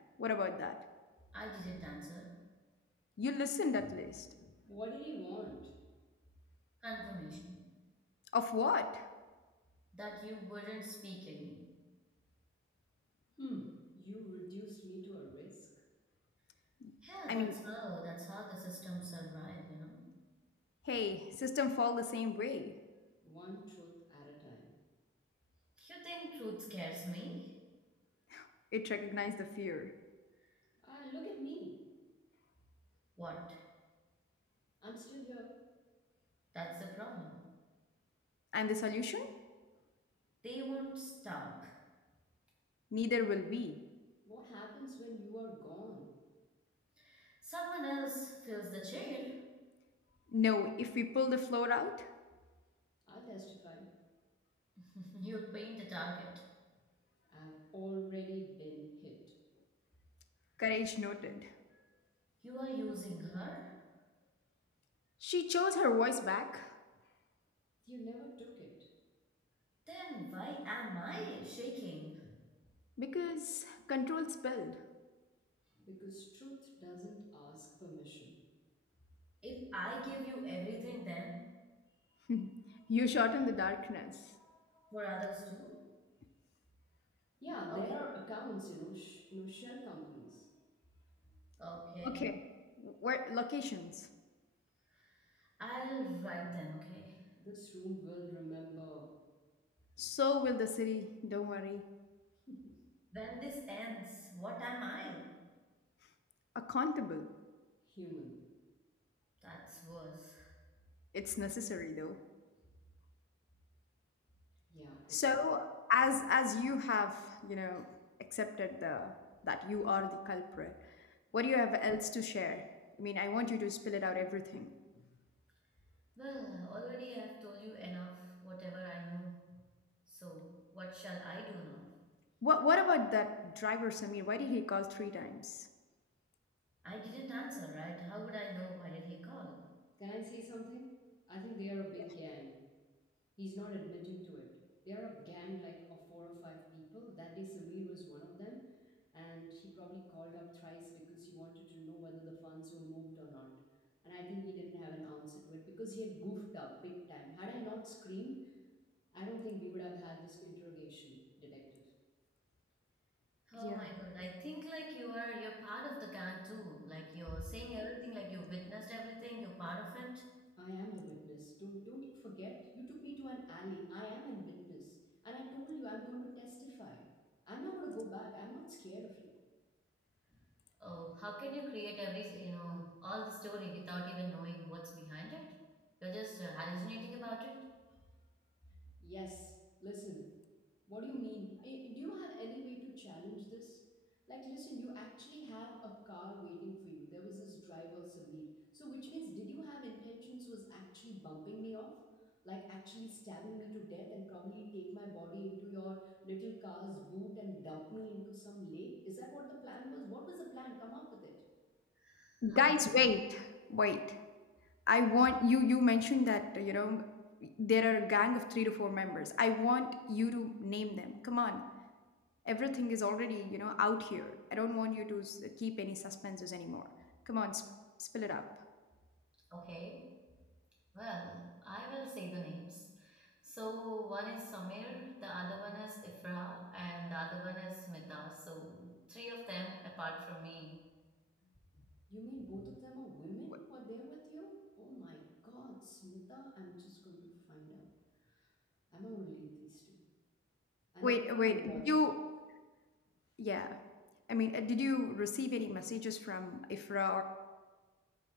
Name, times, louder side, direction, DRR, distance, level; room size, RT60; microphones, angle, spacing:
voice 1, 0.2-0.8 3.2-4.3 8.3-9.1 16.8-16.9 17.3-17.5 20.8-22.7 28.3-28.5 28.7-29.9 38.5-39.3 42.9-43.8 50.3-52.1 60.6-61.5 65.2-66.7 73.0-74.8 82.3-82.5 82.9-84.1 92.0-92.4 92.8-93.9 100.0-101.8 106.6-107.3 111.1-112.2 115.1-117.8 118.3-119.1 119.4-120.7 121.3-122.6 123.0-124.7 132.4-135.7 163.6-163.9 212.4-214.2 214.9-217.0 217.4-221.6 222.5-226.8 227.3-227.6 228.0-228.5 251.0-251.6 251.9-252.1 253.4-253.8 254.3-257.2, left 5 dB, 55° left, 10 dB, 0.4 m, -34 dB
voice 2, 1.3-2.4 6.8-7.7 9.9-11.8 17.0-20.2 25.8-27.5 33.2-33.6 36.5-37.4 40.4-41.8 47.0-49.4 54.8-56.5 62.4-63.8 69.9-72.3 75.8-75.9 79.4-81.5 84.9-85.8 87.7-88.0 91.6-92.3 94.9-97.2 103.1-105.4 109.4-110.5 126.2-129.6 130.1-131.8 136.8-139.7 163.5-170.2 180.8-185.5 186.0-187.6 212.0-212.8 229.5-230.1 230.9-240.8, right 1 dB, 5° right, -4 dB, 1.5 m, -45 dB
voice 3, 4.6-5.7 13.4-13.7 13.9-15.5 23.2-24.8 30.8-31.8 34.8-35.5 44.2-46.1 53.1-53.9 57.3-59.2 67.8-68.9 75.9-78.4 82.9-83.0 84.3-84.9 87.4-90.5 97.4-99.1 102.5-102.7 107.9-108.4 114.7-115.4 140.0-140.9 141.3-142.6 143.4-144.5 144.8-148.6 149.1-153.5 154.0-158.5 159.1-161.8 167.3-167.4 170.6-175.0 175.2-177.0 177.5-179.3 189.0-189.5 189.8-190.2 190.9-193.8 194.3-198.5 198.7-201.9 202.4-211.3 242.1-247.8 248.9-250.0 250.9-251.8, equal, 20° left, -4 dB, 1.6 m, -48 dB
13.5 x 5.4 x 3.0 m, 1.3 s
head